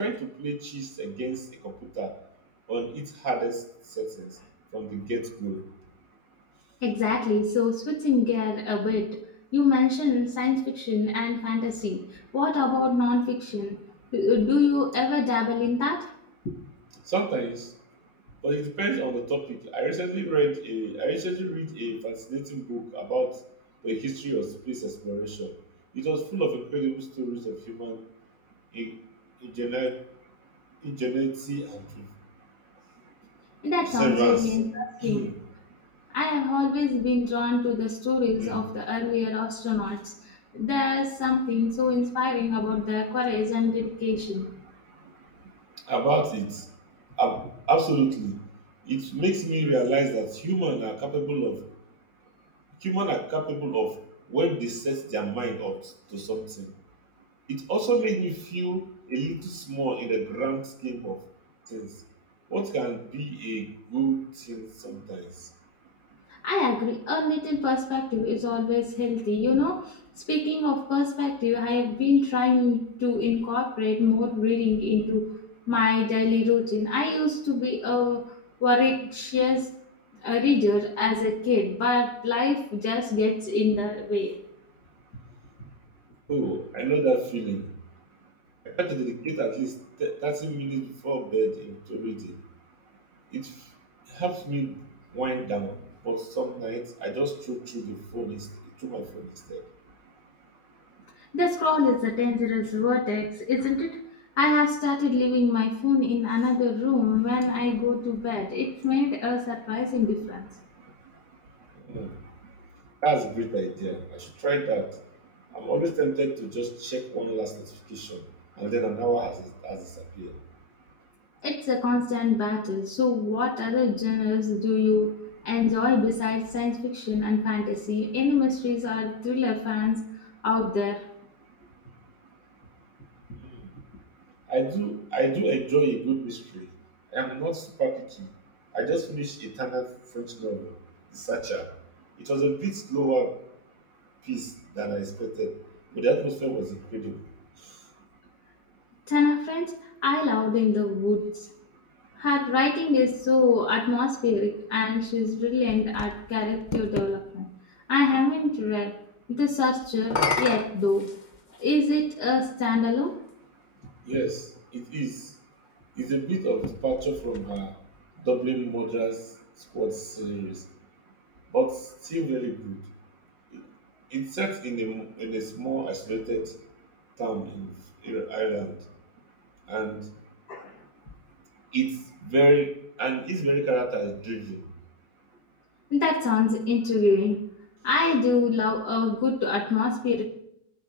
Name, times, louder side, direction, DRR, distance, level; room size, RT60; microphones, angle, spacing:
voice 1, 0.0-1.4 2.0-2.1 2.7-3.6 4.0-4.3 4.7-5.6 17.1-17.7 18.4-23.3 23.8-25.5 25.9-28.0 28.7-28.9 29.4-30.0 30.8-31.8 33.8-34.6 35.0-35.3 38.3-38.6 45.9-46.6 47.2-47.4 47.7-48.4 48.9-51.6 52.8-53.9 54.3-55.8 56.1-56.7 57.5-58.8 59.1-61.2 61.7-61.9 62.5-65.3 86.3-87.7 88.8-89.7 90.0-92.4 93.3-93.4 94.1-94.7 95.1-95.8 96.0-98.5 98.8-99.6 111.9-112.1 113.0-114.9 115.5-117.5 117.9-118.2 118.6-119.8 120.2-120.3 134.5-136.7 137.1-138.3 138.7-139.9 140.1-140.7 141.2-141.6 142.3-143.3 144.3-144.5 144.8-145.5 145.9-147.2 164.1-164.5 164.7-165.1 166.0-167.7 168.2-169.2 169.7-170.6 171.5-171.7 172.1-172.8 173.5-173.6 174.1-176.5 177.2-177.7 178.0-178.7 179.7-180.0 181.7-181.9 182.2-182.7 183.0-184.6, right 3 dB, 85° right, 2 dB, 2.6 m, -28 dB
voice 2, 6.8-9.1 9.5-13.8 14.1-16.1 16.5-16.6 33.6-35.3 36.1-44.5 66.4-70.0 70.3-75.3 75.7-78.2 78.6-79.7 80.2-84.3 101.3-104.0 104.4-110.5 121.4-125.2 125.4-131.1 149.1-151.5 152.2-157.5 157.9-158.9 159.3-161.1 161.6-163.1 180.5-180.8 185.9-187.4 187.8-190.2, left 4 dB, 65° left, -2 dB, 2.3 m, -25 dB
sound 1, 155.3-157.1 159.9-161.7 162.7-162.8 166.5-168.0, left 4 dB, 35° left, 0.7 m, -31 dB
24.0 x 12.0 x 2.6 m, 0.72 s
omnidirectional pair, 1.9 m